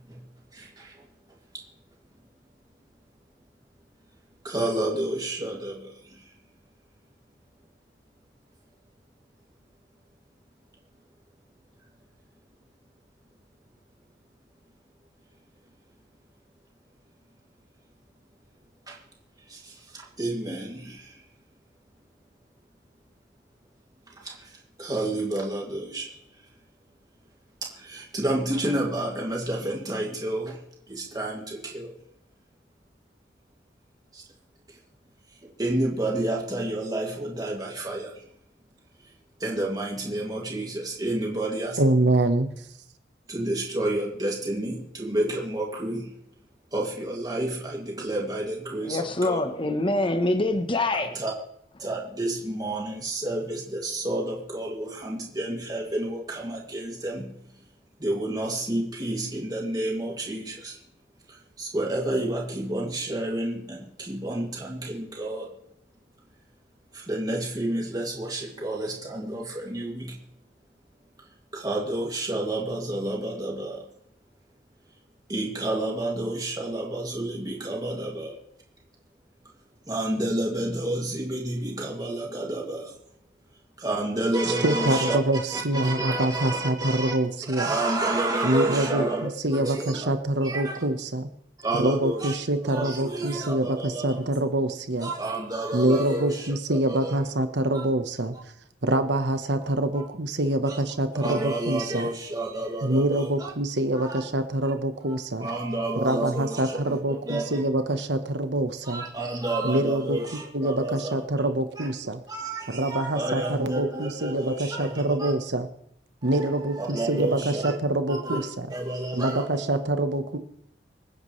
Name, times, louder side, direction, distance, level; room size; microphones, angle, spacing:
voice 1, 0.5-1.0 4.4-6.3 18.9-19.0 19.5-21.2 24.2-26.1 27.6-30.6 30.9-31.9 34.1-34.2 34.7-34.8 35.4-38.1 39.4-41.8 43.3-46.1 46.7-49.4 51.0-51.3 51.8-57.3 58.0-60.8 61.3-65.5 66.9-70.2 71.5-73.8 75.3-78.4 79.9-82.9 83.8-85.2 85.5-87.1 87.5-90.0 90.4-90.8 91.6-92.4 92.6-94.2 95.0-96.5 96.9-97.3 97.7-97.8 99.9-100.0 100.7-100.8 101.2-103.5 103.9-104.2 105.4-107.6 108.8-111.2 111.8-111.9 112.3-115.3 116.2-117.7 118.1-118.4 118.7-119.8, right 1 dB, 20° right, 2.4 m, -30 dB
voice 2, 41.8-42.5 84.6-87.7 88.4-91.3 91.8-95.1 95.7-98.3 98.8-102.1 102.8-105.5 106.0-109.0 109.6-112.2 112.7-115.7 116.2-118.7 119.1-120.4, right 1 dB, 65° right, 1.2 m, -25 dB
voice 3, 48.8-51.1, left 2 dB, 30° left, 1.0 m, -25 dB
26.0 x 9.7 x 3.3 m
head